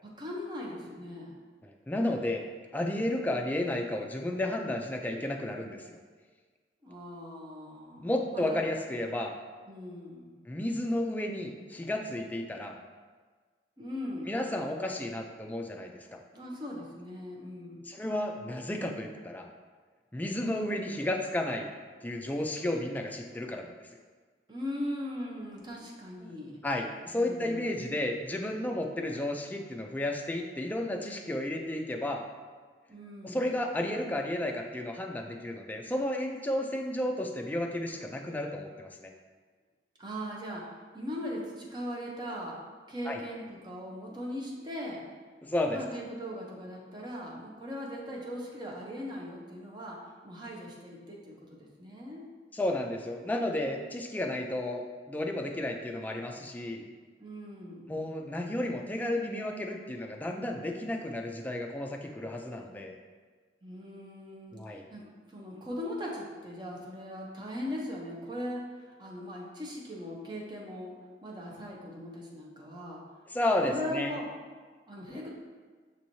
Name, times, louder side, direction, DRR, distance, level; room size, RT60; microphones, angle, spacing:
voice 1, 0.2-1.4 6.8-8.6 9.7-10.4 13.8-14.3 16.3-17.8 24.5-26.6 27.1-27.7 32.9-33.5 40.0-40.6 40.9-42.5 42.9-45.0 45.7-50.0 50.2-52.2 57.2-57.9 63.6-71.0 71.2-73.0 73.6-74.2 74.9-75.3, equal, 25° right, -3 dB, 0.7 m, -39 dB
voice 2, 1.6-2.4 2.7-6.0 8.0-9.3 10.5-12.8 14.3-16.2 17.8-19.5 20.1-21.7 22.0-23.7 26.2-26.3 26.6-32.2 33.2-39.1 43.1-43.2 45.4-45.8 52.5-56.9 57.9-62.9 64.5-64.9 73.3-74.1, left 1 dB, 10° left, 2 dB, 0.3 m, -32 dB
6.2 x 3.0 x 2.7 m, 1.5 s
head